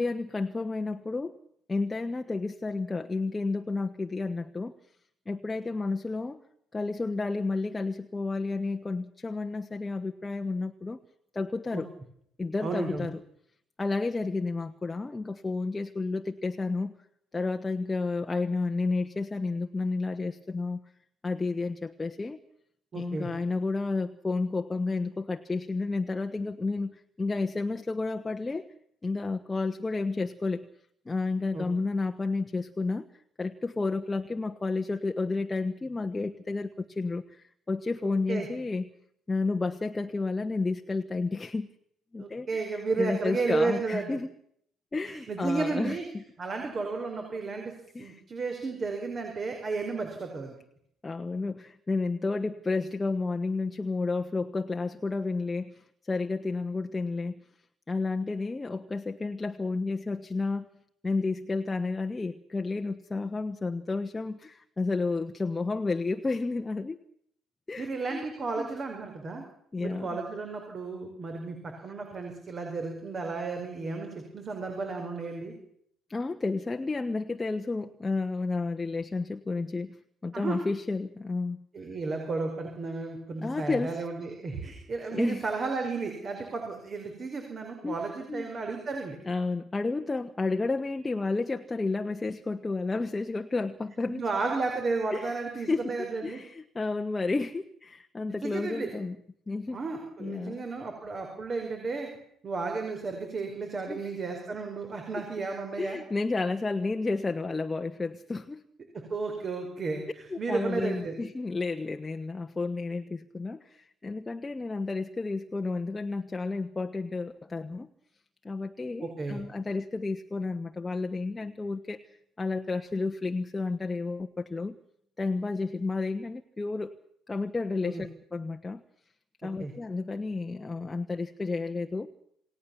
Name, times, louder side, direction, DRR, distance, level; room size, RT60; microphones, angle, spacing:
voice 1, 0.0-1.3 1.7-4.7 5.3-6.4 6.7-11.0 11.3-11.9 12.4-13.2 13.8-16.9 17.3-20.8 21.2-22.4 23.0-28.7 29.0-30.7 31.0-33.1 33.4-38.8 39.3-41.7 42.1-44.3 44.9-46.2 47.9-48.2 51.0-57.3 57.9-60.7 61.0-67.0 67.7-68.2 68.6-68.7 69.7-70.1 76.1-80.0 80.2-81.6 83.4-84.0 85.1-85.4 87.8-88.0 88.3-88.5 89.3-94.2 95.1-99.2 99.5-99.8 100.2-100.7 103.9-104.1 105.8-108.6 110.3-117.9 118.4-122.0 122.4-124.7 125.2-126.9 127.3-128.8 129.4-132.1, left 3 dB, 20° left, 6 dB, 1.3 m, -31 dB
voice 2, 12.6-13.1 22.9-23.3 31.5-31.6 38.3-38.5 42.2-44.1 45.0-46.0 46.4-47.7 48.0-50.6 67.8-69.4 69.8-75.5 80.3-80.6 81.7-89.2 94.1-96.4 98.3-98.9 99.7-102.1 102.4-106.0 109.1-111.1 119.0-119.4 127.8-128.0 129.4-129.7, right 3 dB, 40° right, 3 dB, 5.2 m, -33 dB
28.0 x 18.0 x 7.2 m, 0.70 s
figure-of-eight pair, 50°, 0 cm